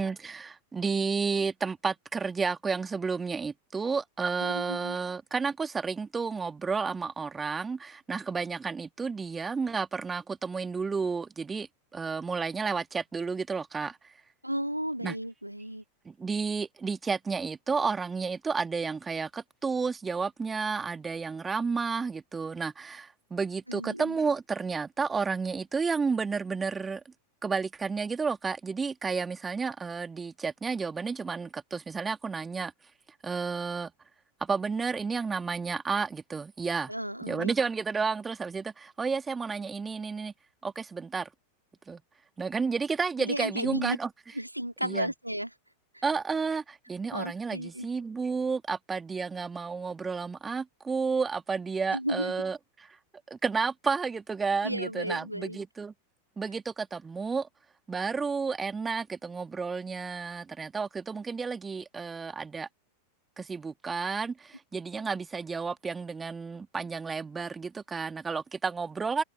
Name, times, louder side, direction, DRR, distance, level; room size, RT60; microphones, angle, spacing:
voice 1, 0.0-14.1 15.0-15.2 16.1-27.0 27.4-32.7 33.2-33.9 34.4-36.9 37.2-40.3 40.6-41.3 41.9-42.0 42.4-44.1 44.8-45.1 46.0-52.9 53.3-55.9 56.4-57.5 57.9-62.7 63.4-69.2, right 5 dB, 15° right, 2.0 m, -31 dB
voice 2, 4.4-5.0 14.4-15.8 23.7-24.2 36.9-37.5 43.2-44.0 44.3-45.5 45.9-46.0 47.1-47.9 51.9-52.3 54.6-55.6, equal, 90° right, 3.1 m, -33 dB
open air
figure-of-eight pair, 90°, 0 cm